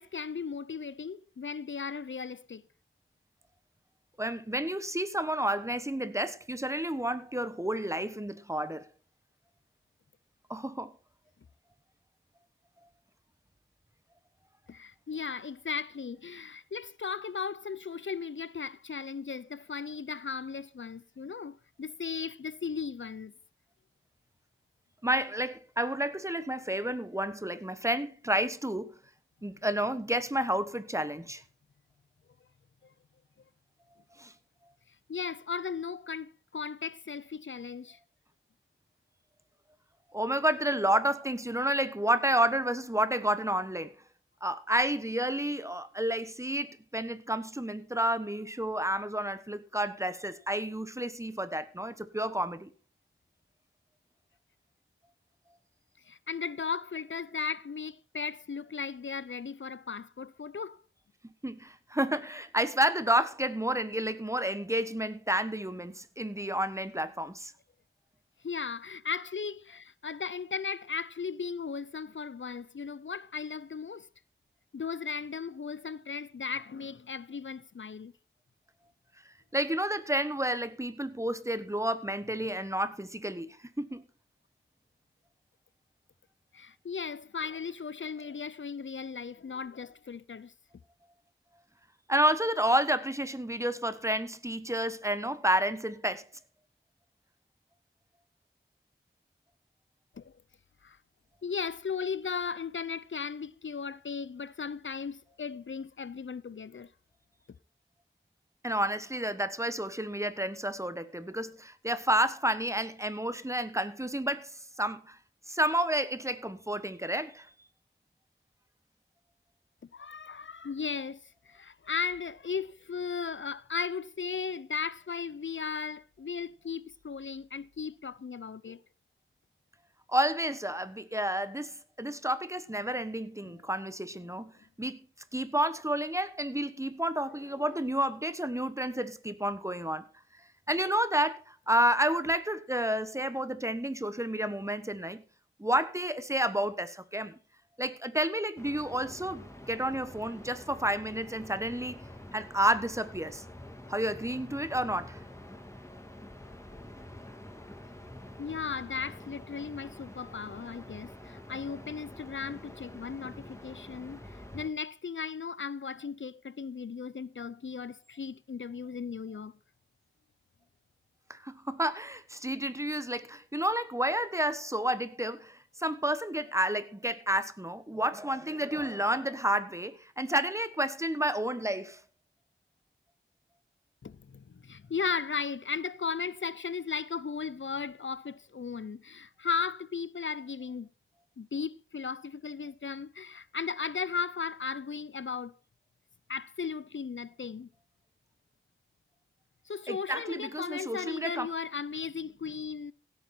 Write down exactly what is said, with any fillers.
Can be motivating when they are realistic. When, when you see someone organizing the desk, you suddenly want your whole life in that order. Oh, Yeah, exactly. Let's talk about some social media ta- challenges, the funny, the harmless ones, you know, the safe, the silly ones. my like I would like to say like my favorite one. So like my friend tries to, you know, guess my outfit challenge. Yes, or the no con- context selfie challenge. Oh my god, there are a lot of things. You don't know like what I ordered versus what I got in online. Uh, I really uh, like see it when it comes to Mintra, Meesho, Amazon, and Flipkart dresses. I usually see for that. No, it's a pure comedy. And the dog filters that make pets look like they are ready for a passport photo. I swear the dogs get more en- like more engagement than the humans in the online platforms. Yeah, actually, uh, the internet actually being wholesome for once. You know what I love the most? Those random wholesome trends that make everyone smile. Like you know the trend where like people post their glow up mentally and not physically. Yes, finally, social media showing real life, not just filters. And also that all the appreciation videos for friends, teachers, and no parents and pets. Yes, slowly the internet can be chaotic, but sometimes it brings everyone together. And honestly, that, that's why social media trends are so addictive because they are fast, funny, and emotional and confusing, but some somehow like, it's like comforting, correct? Yes, and if uh, I would say that's why we are we'll keep scrolling and keep talking about it. Always, uh, we, uh, this this topic is never ending thing conversation. No, we keep on scrolling it, and we'll keep on talking about the new updates or new trends that is keep on going on. And you know that uh, I would like to uh, say about the trending social media movements and like what they say about us. Okay, like uh, tell me, like, do you also get on your phone just for five minutes and suddenly an hour disappears? Are you agreeing to it or not? Yeah, that's literally my superpower, I guess. I open Instagram to check one notification. The next thing I know, I'm watching cake cutting videos in Turkey or street interviews in New York. Street interviews, like you know, like why are they are so addictive? Some person get a- like get asked, no, what's one thing that you learned that hard way, and suddenly I questioned my own life. Yeah, right. And the comment section is like a whole word of its own. Half the people are giving deep philosophical wisdom, and the other half are arguing about absolutely nothing. So, social Exactly, media because the comments are social media either com- you are amazing queen.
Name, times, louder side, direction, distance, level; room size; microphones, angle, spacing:
voice 1, 0.0-2.6 14.7-23.3 35.1-38.0 56.0-60.8 68.4-74.1 74.7-78.1 86.5-90.5 100.1-100.3 100.8-101.0 101.4-106.9 119.9-128.8 133.4-133.6 137.6-137.7 140.8-140.9 158.4-169.5 184.0-190.9 191.4-195.5 196.3-197.7 199.7-202.9, left 6 dB, 70° left, 0.5 m, -36 dB
voice 2, 4.2-8.9 10.5-10.9 25.0-28.9 29.4-31.4 34.2-34.3 40.1-43.9 44.4-52.7 61.2-67.5 79.5-84.0 92.1-96.2 108.6-114.5 114.8-115.2 115.5-117.5 130.1-134.5 134.8-135.0 135.3-140.1 140.7-145.2 145.6-147.3 147.8-152.0 152.3-153.4 153.9-155.2 171.3-182.0 199.9-201.5, right 1 dB, 15° right, 1.2 m, -30 dB
sound 1, 148.6-164.7, left 1 dB, 15° left, 2.1 m, -47 dB
16.5 x 8.8 x 4.3 m
wide cardioid pair, 40°, 20 cm